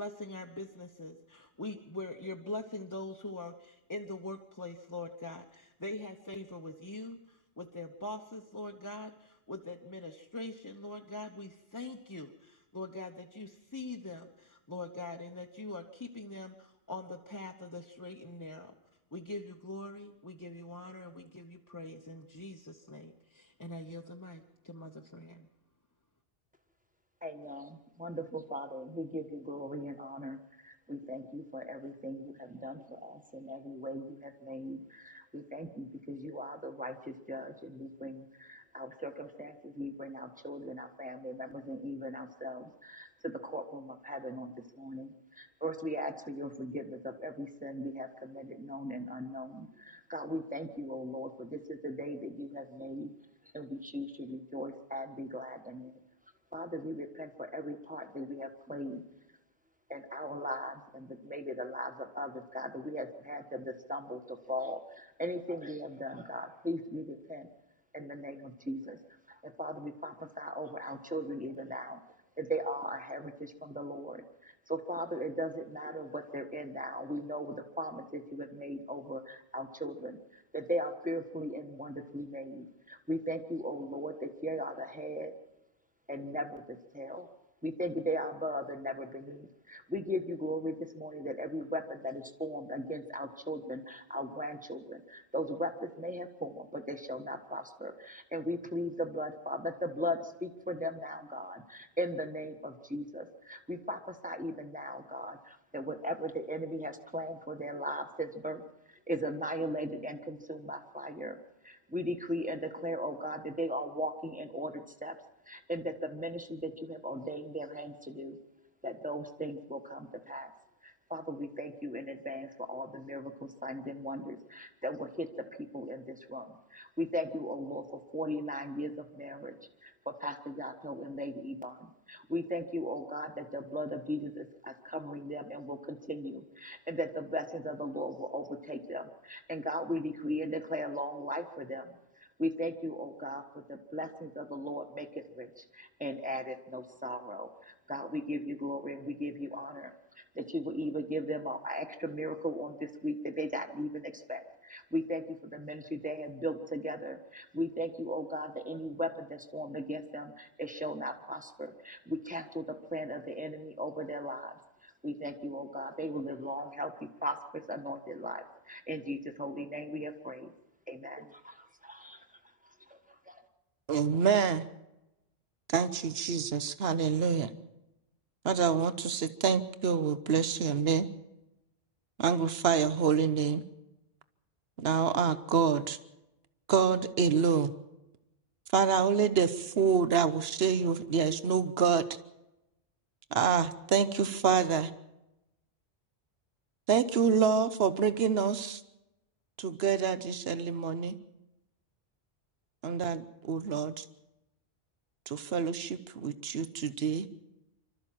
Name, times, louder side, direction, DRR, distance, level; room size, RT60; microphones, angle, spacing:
voice 1, 0.0-18.7 19.1-25.5, left 2 dB, 20° left, 2 dB, 1.0 m, -43 dB
voice 2, 27.2-53.1 53.5-56.0 56.5-59.0 59.9-67.5 67.9-69.0 69.3-72.0 72.4-85.3 86.1-87.3 87.6-108.6 109.1-111.4 111.6-115.2 115.5-118.4 118.8-120.5 120.8-164.5 164.8-170.5 170.9-172.3 172.6-173.4, equal, 5° right, 6 dB, 1.4 m, -38 dB
voice 3, 173.9-174.7 175.7-177.5 178.4-181.1 182.2-183.6 184.8-186.0 186.7-187.7 188.7-192.0 193.3-194.9 196.9-198.8 199.6-201.2 202.8-204.0 205.3-207.3, right 6 dB, 70° right, 13 dB, 1.1 m, -27 dB
26.0 x 13.0 x 7.5 m, 0.93 s
omnidirectional pair, 1.1 m